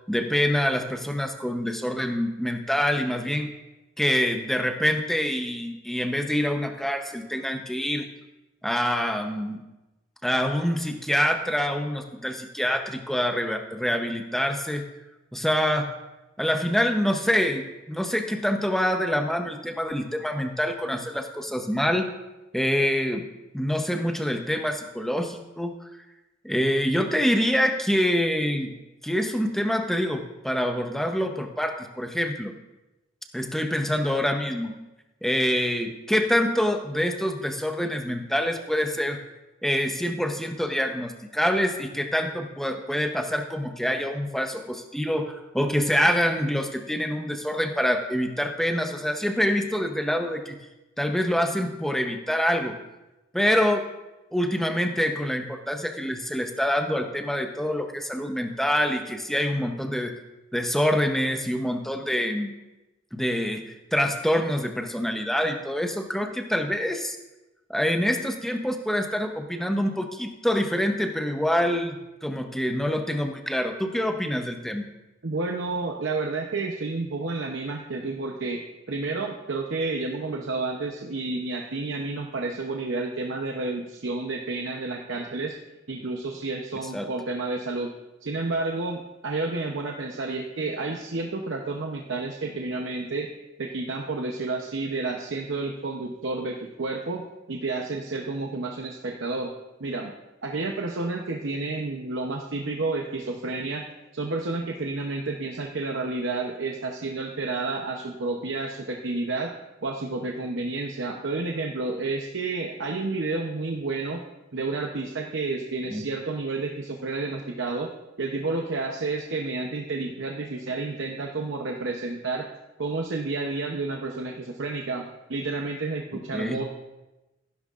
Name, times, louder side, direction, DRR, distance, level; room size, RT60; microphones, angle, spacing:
voice 1, 0.1-3.5 4.0-8.1 8.6-9.6 10.2-14.9 15.3-15.9 16.4-22.1 22.5-23.3 23.5-25.9 26.4-28.7 29.0-32.5 33.3-34.8 35.2-39.2 39.6-50.6 51.0-52.8 53.3-53.9 54.3-60.1 60.5-62.5 63.1-67.2 67.7-74.9 86.9-87.1 115.9-116.1 126.3-126.6, equal, ahead, 5 dB, 0.7 m, -26 dB
voice 2, 75.2-78.6 78.9-85.6 85.9-87.9 88.2-93.3 93.6-99.5 99.8-100.1 100.4-103.8 104.1-109.5 109.8-114.2 114.5-117.9 118.2-122.5 122.8-125.0 125.3-126.7, right 3 dB, 65° right, 1 dB, 0.8 m, -30 dB
15.5 x 11.0 x 2.5 m, 1.0 s
head